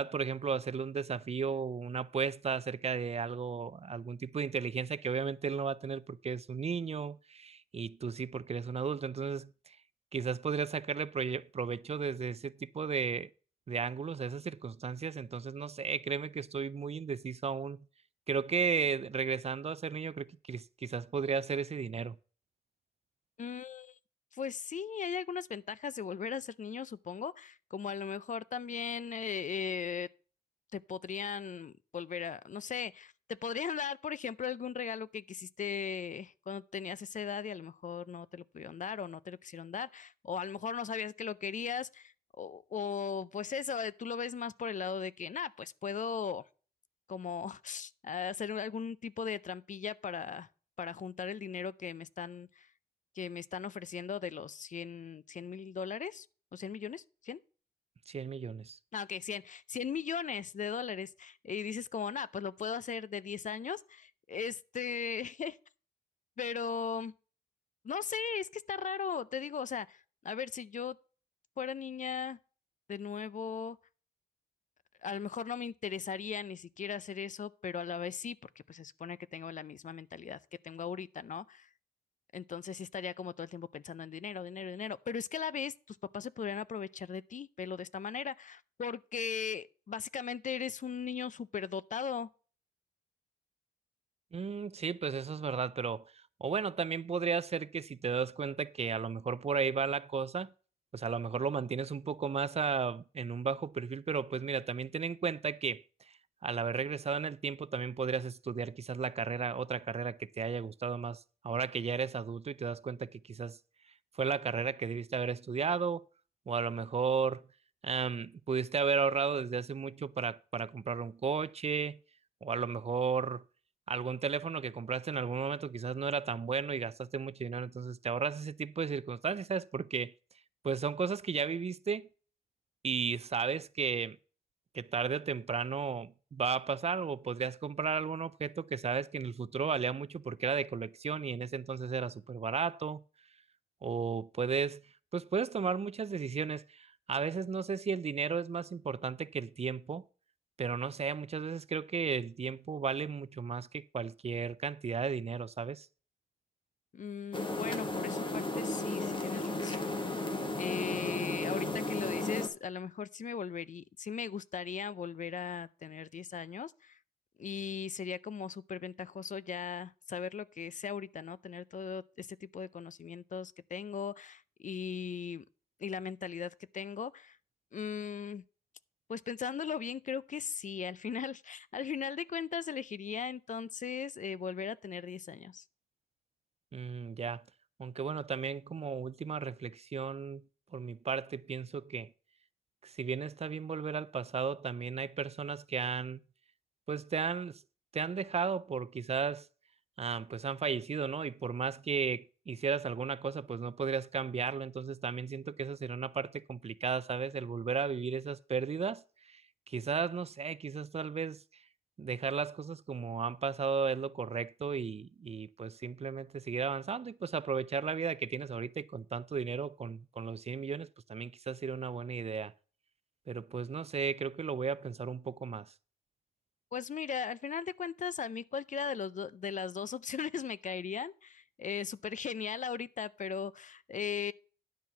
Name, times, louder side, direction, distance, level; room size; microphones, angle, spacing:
voice 1, 0.0-9.8 10.1-13.3 13.7-17.9 18.3-22.2 58.1-58.8 94.3-100.5 100.9-105.8 106.4-113.6 114.1-116.0 116.5-117.4 117.8-122.0 122.4-123.4 123.9-130.1 130.6-132.1 132.8-134.2 134.7-143.0 143.8-144.8 145.1-150.0 150.6-155.9 186.7-187.4 187.8-190.4 190.7-192.1 192.8-196.2 196.9-197.6 197.9-199.5 200.0-209.4 209.7-211.4 212.0-222.5 223.3-225.7, right 6 dB, 40° right, 0.4 m, -34 dB
voice 2, 23.4-23.9 24.3-30.1 30.7-46.4 47.1-50.5 50.8-52.7 53.2-56.3 56.5-57.4 58.9-65.6 66.4-67.1 67.8-71.0 71.6-72.4 72.9-73.8 75.0-78.4 78.7-80.4 80.6-81.7 82.3-92.3 156.9-160.2 160.6-167.0 167.4-175.4 175.8-177.4 177.7-178.4 179.1-185.6 226.7-234.3, left 7 dB, 50° left, 0.4 m, -38 dB
sound 1, 157.3-162.5, left 2 dB, 30° left, 1.3 m, -34 dB
10.5 x 4.6 x 6.9 m
wide cardioid pair, 90°, 16 cm